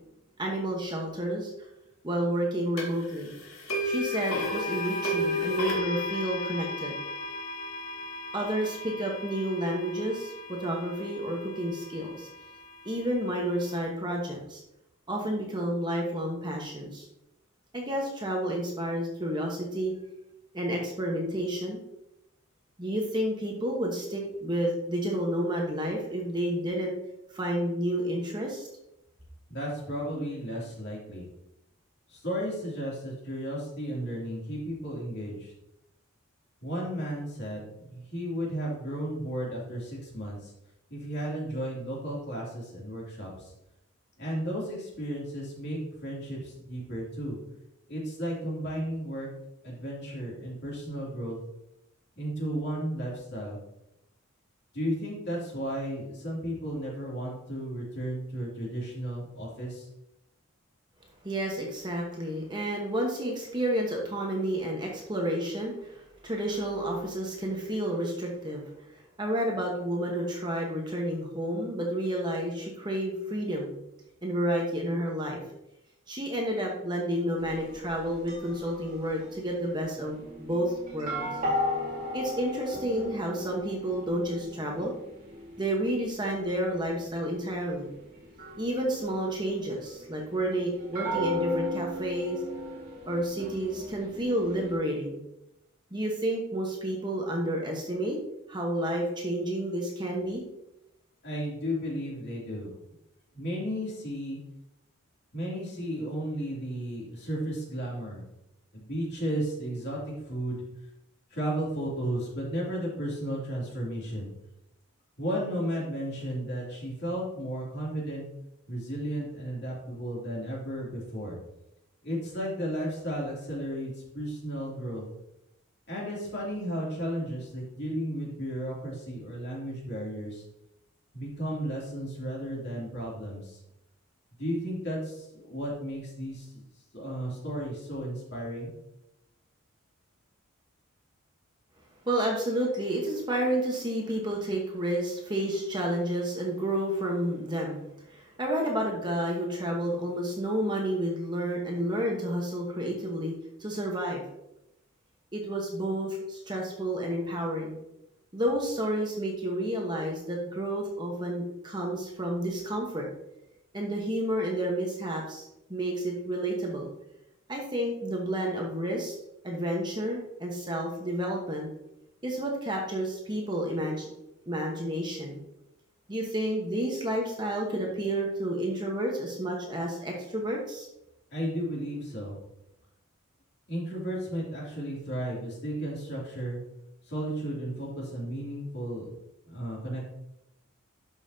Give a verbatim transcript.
animal shelters while working remotely. She said it was enriching and made her feel connected. Others pick up new languages, photography, or cooking skills. Even minor side projects often become lifelong passions. I guess travel inspires curiosity and experimentation. Do you think people would stick with digital nomad life if they didn't find new interest? That's probably less likely. Stories suggest that curiosity and learning keep people engaged. One man said he would have grown bored after six months if he hadn't joined local classes and workshops. And those experiences make friendships deeper too. It's like combining work, adventure, and personal growth into one lifestyle. Do you think that's why some people never want to return to a traditional office? Yes, exactly. And once you experience autonomy and exploration, traditional offices can feel restrictive. I read about a woman who tried returning home but realized she craved freedom and variety in her life. She ended up blending nomadic travel with consulting work to get the best of both worlds. It's interesting how some people don't just travel, they redesign their lifestyle entirely. Even small changes, like working, working in different cafes or cities, can feel liberating. Do you think most people underestimate how life changing this can be? I do believe they do. Many see many see only the surface glamour, the beaches, the exotic food, travel photos, but never the personal transformation. One nomad mentioned that she felt more confident, resilient, and adaptable than ever before. It's like the lifestyle accelerates personal growth. And it's funny how challenges like dealing with bureaucracy or language barriers become lessons rather than problems. Do you think that's what makes these uh, stories so inspiring? Well, absolutely. It's inspiring to see people take risks, face challenges, and grow from them. I read about a guy who traveled almost no money with learn and learned to hustle creatively to survive. It was both stressful and empowering. Those stories make you realize that growth often comes from discomfort, and the humor in their mishaps makes it relatable. I think the blend of risk, adventure, and self development is what captures people's imag- imagination. Do you think this lifestyle could appeal to introverts as much as extroverts? I do believe so. Introverts might actually thrive as they can structure solitude and focus on meaningful uh, connect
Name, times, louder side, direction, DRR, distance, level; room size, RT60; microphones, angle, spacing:
voice 1, 0.4-1.7 2.0-3.3 3.8-7.0 8.3-12.3 12.8-14.6 15.1-17.1 17.7-19.9 20.5-21.8 22.8-26.9 27.3-28.7 61.2-68.6 69.2-73.7 74.2-75.4 76.1-81.3 82.1-84.9 85.6-87.9 88.6-92.4 93.1-95.2 95.9-98.2 98.5-100.4 142.0-147.8 148.1-153.3 153.6-154.2 155.3-157.8 158.3-163.1 163.7-166.9 167.5-169.1 169.4-171.7 172.2-174.1 174.5-175.4 176.1-180.9, right 1 dB, 20° right, 0 dB, 1.1 m, -30 dB
sound 1, 2.8-2.9 3.7-11.7, left 1 dB, 90° left, 1.9 m, -33 dB
voice 2, 29.5-31.3 32.1-35.5 36.6-40.5 40.9-43.5 44.2-47.4 47.9-49.3 49.6-51.4 52.2-53.6 54.7-59.9 101.2-102.7 103.3-104.4 105.3-108.3 108.7-110.6 111.3-114.3 115.2-118.2 118.7-121.4 122.0-125.0 125.9-130.4 131.1-133.6 134.4-136.5 136.9-138.7 181.3-182.4 183.7-186.6 187.0-189.1 189.5-190.1, equal, 50° left, -4 dB, 2.8 m, -34 dB
sound 2, 77.4-79.3 80.2-94.7, left 1 dB, 40° right, 2.5 m, -37 dB
11.5 x 5.7 x 2.8 m, 0.86 s
head